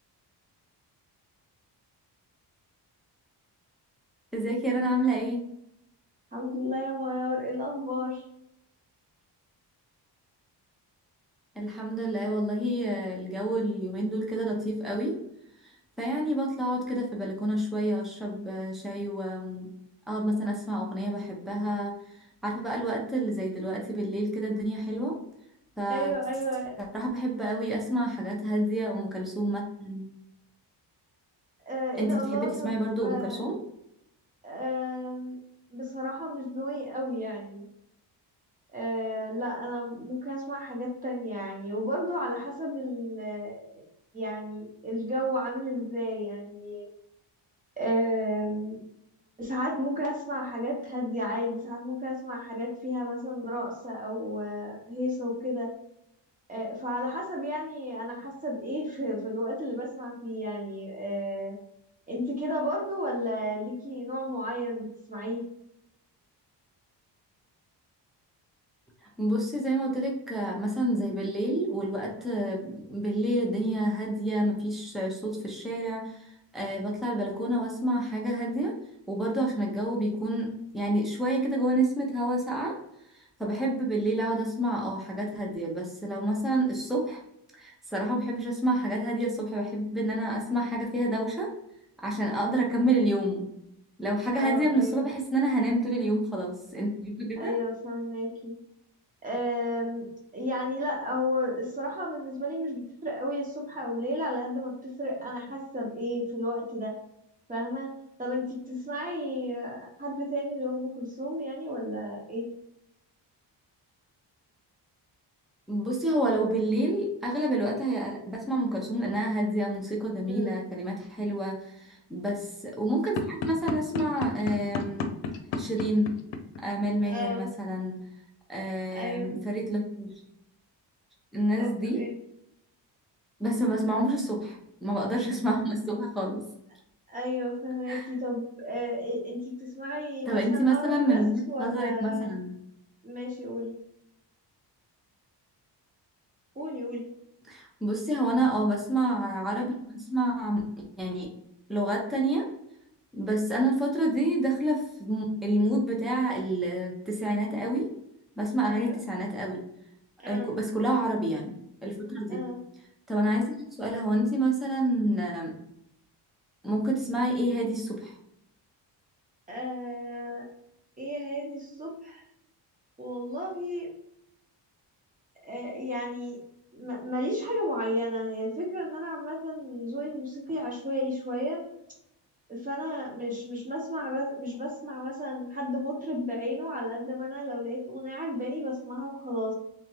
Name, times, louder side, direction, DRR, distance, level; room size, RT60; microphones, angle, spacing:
voice 1, 4.3-5.4 11.6-15.2 16.0-19.7 20.1-21.9 22.4-25.2 25.8-26.1 26.8-30.1 31.9-33.6 69.2-76.3 76.5-78.7 79.1-82.7 83.1-87.2 87.5-91.5 92.0-93.4 94.0-97.5 115.7-125.1 125.6-126.1 126.6-128.0 128.5-130.1 131.3-132.0 133.4-136.4 137.9-138.1 140.3-142.5 147.5-150.6 151.0-151.3 151.7-152.4 153.1-157.9 158.4-159.6 160.3-161.5 161.8-162.4 163.1-165.5 166.6-168.1, right 1 dB, ahead, -2 dB, 0.7 m, -28 dB
voice 2, 6.3-8.2 25.9-26.8 31.6-33.4 34.4-35.4 35.7-37.7 38.7-43.8 44.1-46.9 47.8-48.8 49.4-55.7 56.5-61.5 62.1-65.4 94.3-95.1 97.4-98.5 99.2-100.1 100.3-106.9 107.5-107.9 108.2-112.4 120.3-120.6 127.0-127.5 128.9-129.3 131.6-132.1 137.1-141.2 141.5-142.3 143.0-143.7 146.5-147.0 158.7-159.0 160.2-160.5 162.3-162.6 169.5-170.5 171.0-172.2 173.0-173.9 175.4-176.4 176.7-181.6 182.5-189.5, equal, 20° right, -2 dB, 1.2 m, -33 dB
sound 1, 123.0-127.1, left 4 dB, 85° left, 0.7 m, -31 dB
3.7 x 3.5 x 2.9 m, 0.77 s
cardioid pair, 165°, 43 cm